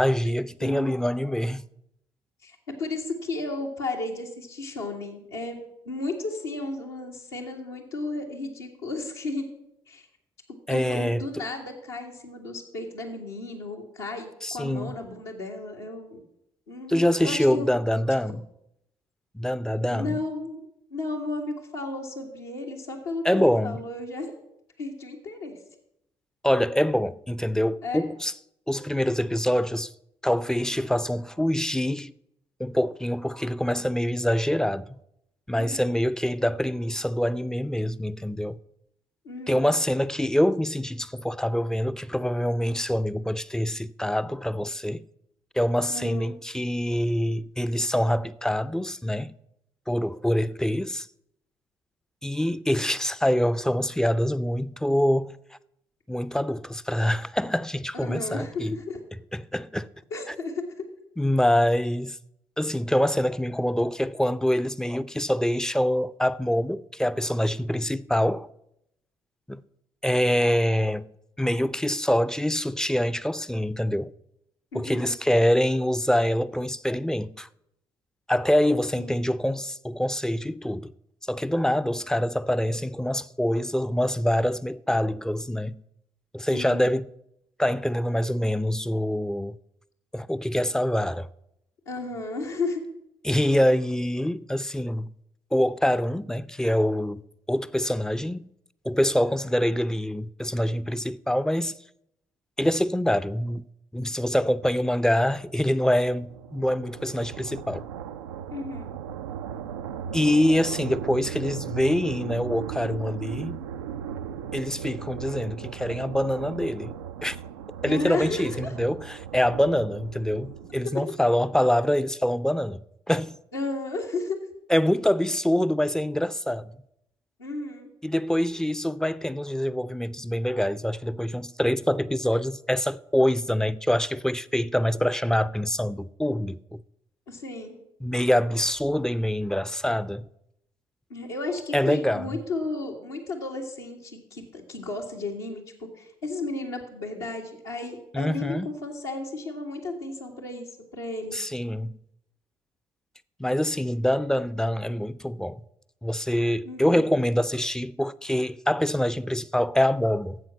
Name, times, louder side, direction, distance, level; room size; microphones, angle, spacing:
voice 1, 0.0-1.7 10.7-11.2 14.4-15.0 16.9-18.4 19.3-20.2 23.2-23.8 26.4-28.3 28.7-29.9 30.2-32.1 32.6-34.8 35.5-38.6 39.5-45.1 45.5-49.4 49.9-51.1 52.2-55.4 56.1-58.8 59.3-59.9 60.3-60.4 61.2-62.2 62.6-68.5 69.5-69.6 70.0-71.1 71.4-74.1 74.7-77.5 78.3-80.9 81.3-85.8 86.3-87.1 87.6-89.6 90.1-91.3 93.2-95.1 95.5-97.2 97.5-98.5 98.8-101.8 102.6-103.7 103.9-107.8 110.1-113.6 114.5-116.9 117.2-117.4 117.8-122.8 123.1-123.4 124.7-126.7 128.0-136.8 138.0-140.2 141.7-142.4 148.1-148.7 151.3-152.0 153.4-155.6 156.0-160.4, equal, 5° left, 0.5 m, -25 dB
voice 2, 0.6-1.0 2.4-5.6 5.9-9.4 9.9-10.1 10.7-16.2 16.7-17.7 19.9-24.3 24.8-25.5 27.8-28.0 35.5-35.9 39.3-39.7 45.9-46.3 58.0-59.0 60.1-60.6 74.7-75.2 79.0-79.3 86.5-87.0 91.9-92.8 108.5-108.9 117.8-118.7 123.5-124.4 127.4-127.9 137.3-137.8 141.1-151.4 156.7-157.1, left 2 dB, 85° left, 1.9 m, -34 dB
sound 1, 105.4-121.2, right 8 dB, 85° right, 0.4 m, -37 dB
11.0 x 7.7 x 6.1 m
hypercardioid pair, 45°, 13 cm